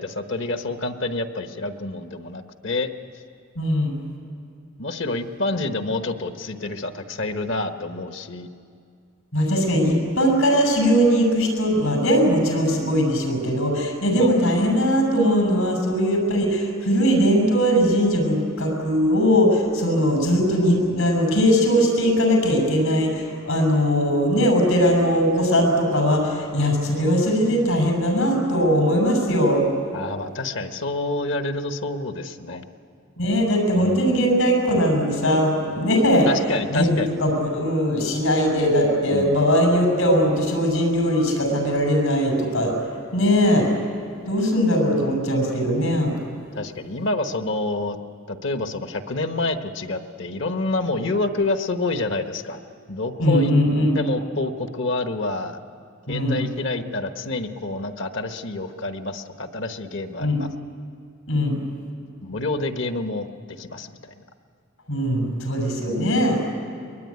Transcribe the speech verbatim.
で悟りがそう簡単にやっぱり開くもんでもなくて、うん。むしろ一般人でもうちょっと落ち着いてる人はたくさんいるなって思うし、まあ確かに一般から修行に行く人はね、もちろんすごいんでしょうけど、いやでも大変だなと思うのは、そういうやっぱり古い伝統ある神社仏閣をそのずっとにあの継承していかなきゃいけないあの、ね、お寺のお子さんとかは、いや、それはそれで大変だなと思いますよ。ああ、まあ確かにそう言われるとそうですね。ねえ、だって本当に現代っ子なのにさ、ね確かにえ、確かに。義務とかも、うん、しないで、だって場合によっては本当精進料理しか食べられないとか、ねえ、どうすんだろうと思っちゃうんですけどね。確かに今はその、例えばそのひゃくねんまえと違っていろんなもう誘惑がすごいじゃないですか。どうんうんうこ行ってもん広告はあるわ。うん。う携帯ん。開いたら常にこうなんか新しい洋服ありますとか新しいゲームあります。うん。うん。無料でゲームもできますみたいな。うん。そうですよね。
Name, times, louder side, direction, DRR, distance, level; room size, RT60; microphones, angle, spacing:
voice 1, 0.0-2.9 4.8-8.5 14.2-14.3 29.9-32.7 33.8-34.1 36.3-37.1 39.1-39.4 46.5-48.0 48.3-52.6 52.9-53.5 53.9-55.6 56.1-60.5 62.2-64.1, left 2 dB, 60° left, 7 dB, 1.2 m, -28 dB
voice 2, 3.5-4.0 9.3-29.7 33.2-36.3 36.7-42.7 43.1-43.7 44.3-46.1 53.2-53.9 56.1-56.4 60.2-60.4 61.3-61.6 64.9-66.4, equal, 85° left, 2 dB, 6.5 m, -20 dB
22.5 x 22.0 x 9.6 m, 2.3 s
head